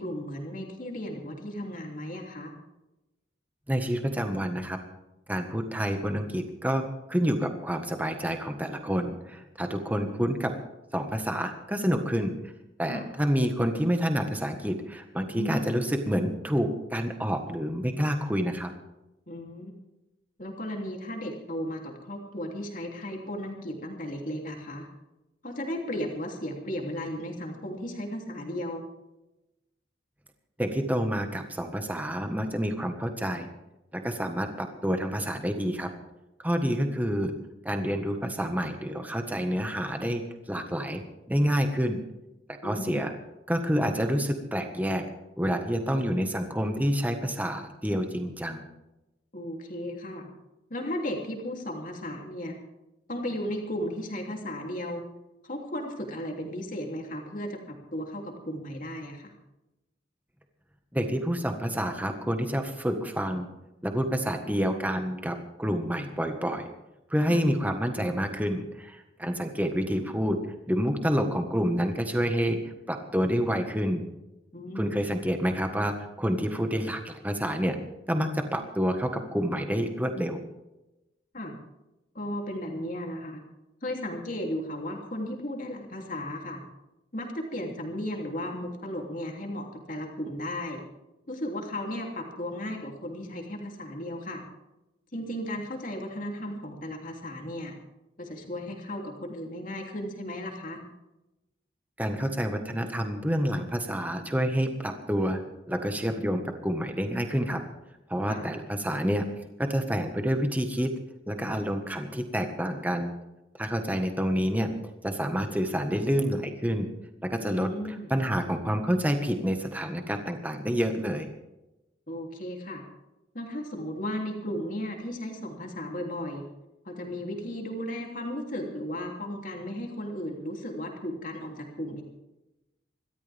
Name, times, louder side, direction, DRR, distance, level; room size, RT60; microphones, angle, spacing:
voice 1, 0.0-2.5 12.9-13.0 15.3-15.7 19.3-19.7 20.4-24.9 25.4-28.8 42.6-43.0 49.3-50.3 50.7-52.6 53.1-55.0 55.4-59.3 67.3-67.4 74.5-74.9 81.3-81.6 82.1-83.4 83.8-86.6 87.1-90.8 91.3-94.4 95.1-97.7 98.2-100.8 108.3-108.5 117.4-118.1 122.1-122.8 123.3-126.4 126.8-132.0, left 1 dB, 45° left, 1 dB, 3.1 m, -35 dB
voice 2, 3.7-4.8 5.3-6.8 7.1-10.5 10.9-12.3 12.8-18.7 30.6-33.5 33.9-35.9 36.4-37.3 37.6-40.2 40.5-41.0 41.3-42.0 42.6-43.1 43.5-45.0 45.4-48.6 60.9-63.5 63.8-66.7 67.1-70.4 70.7-74.0 74.7-77.8 78.1-80.4 102.0-105.4 105.7-107.6 108.1-109.3 109.6-110.9 111.3-113.1 113.6-114.7 115.0-116.9 117.2-117.7 118.1-121.3, equal, 10° right, 5 dB, 1.5 m, -28 dB
26.5 x 13.5 x 3.6 m, 0.96 s
head